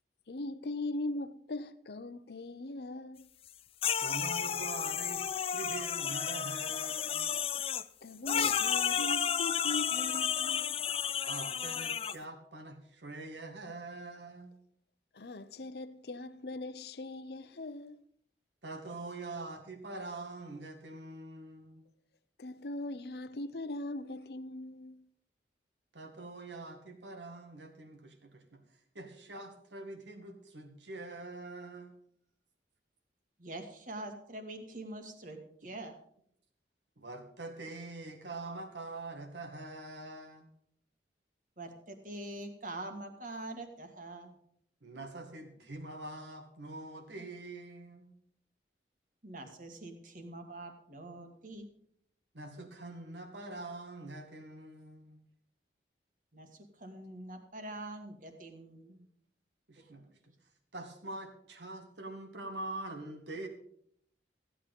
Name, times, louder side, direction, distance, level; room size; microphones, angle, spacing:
voice 1, 0.3-3.3 8.0-10.8 15.1-18.0 22.4-25.1, left 2 dB, 65° left, 0.7 m, -40 dB
sound 1, 3.8-7.8 8.3-12.2, left 8 dB, 30° left, 0.4 m, -32 dB
voice 2, 4.0-7.3 11.2-14.5 18.6-21.9 25.9-28.6 28.9-31.9 37.0-40.5 44.8-48.1 52.3-55.2 59.7-60.3 60.7-63.5, right 2 dB, 85° right, 2.1 m, -44 dB
voice 3, 33.4-35.9 41.6-44.4 49.2-51.7 56.3-59.1 59.8-59.9, right 2 dB, 45° right, 1.9 m, -44 dB
15.0 x 8.7 x 5.3 m
head